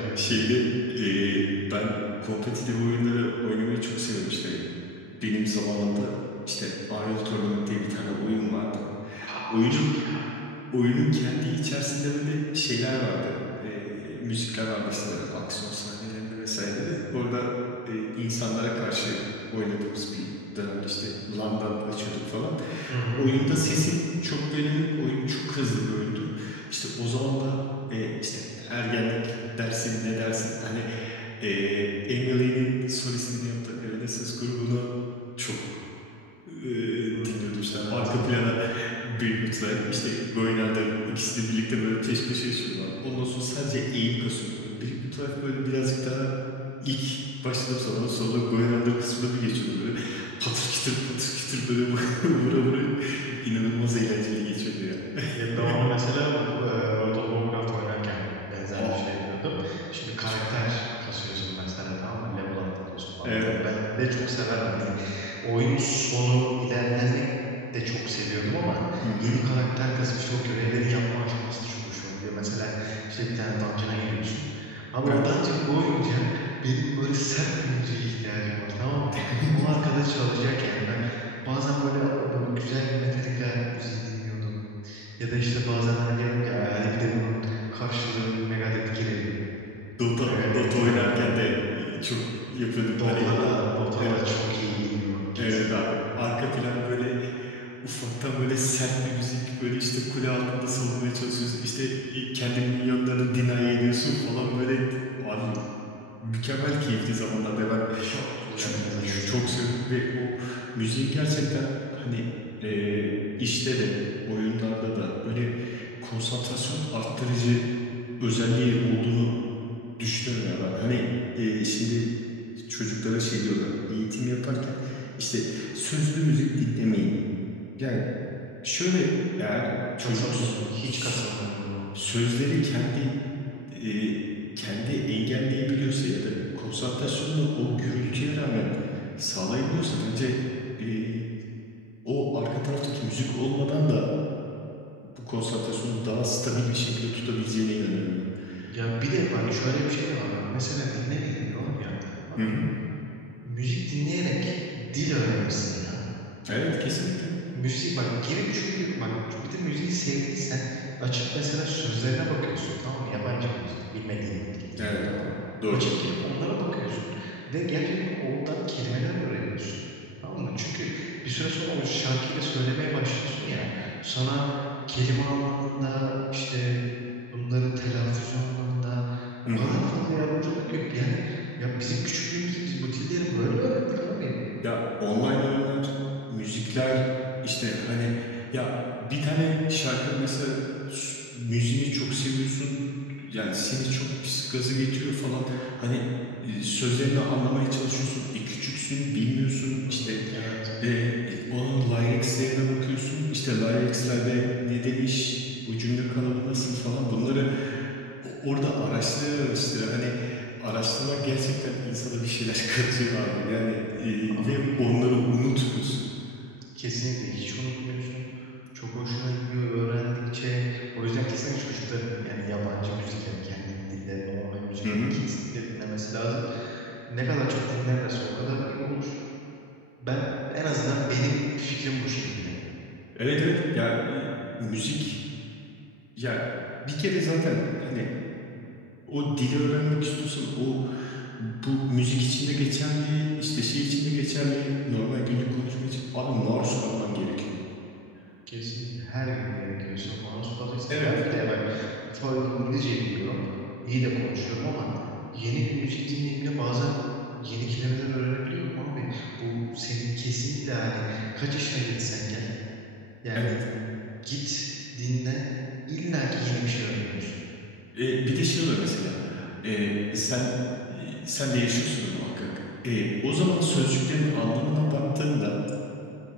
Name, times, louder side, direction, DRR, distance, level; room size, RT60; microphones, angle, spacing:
voice 1, 0.0-4.6 5.2-6.2 6.5-9.9 10.7-17.5 17.9-19.2 19.5-20.3 20.5-27.6 27.9-34.9 35.4-35.6 36.5-46.3 46.8-55.7 58.7-59.0 60.3-60.4 63.2-63.5 69.0-69.4 75.0-75.2 79.1-79.7 90.0-93.5 94.0-94.2 95.4-104.8 105.2-105.6 106.2-108.2 108.6-112.2 112.6-114.0 114.3-117.6 118.2-119.3 120.0-121.1 121.4-122.1 122.7-127.1 127.8-128.0 128.6-129.1 129.4-129.7 130.0-130.6 130.8-131.2 131.9-133.1 133.7-134.1 134.6-140.4 140.8-141.3 142.0-144.1 145.2-148.8 152.4-152.7 156.4-157.3 164.8-165.1 165.6-165.9 179.5-179.8 184.6-185.9 186.3-187.1 187.4-188.7 189.0-190.6 190.9-192.8 193.2-196.0 196.4-205.4 205.7-208.0 208.2-216.0 224.8-225.1 233.2-234.3 234.6-235.2 236.2-238.0 239.1-247.3 250.9-251.1 263.4-263.5 267.9-270.5 270.9-272.5 272.8-275.5, left 1 dB, 25° left, -4 dB, 1.8 m, -27 dB
voice 2, 9.2-10.2 22.9-23.7 37.1-38.1 55.3-58.2 58.5-67.2 67.7-89.3 90.2-91.3 93.0-95.8 108.0-109.5 130.1-131.8 148.7-152.4 153.4-156.0 157.5-159.1 159.4-165.3 165.7-169.7 170.2-176.8 177.3-184.6 199.9-200.7 214.4-215.1 216.8-224.8 225.1-229.1 230.0-232.6 248.5-253.4 253.8-257.0 257.4-262.5 263.2-263.6 264.2-265.4 265.9-267.3, right 1 dB, 25° right, -5 dB, 1.6 m, -29 dB
16.0 x 5.8 x 3.0 m, 2.8 s
supercardioid pair, 135°, 50 cm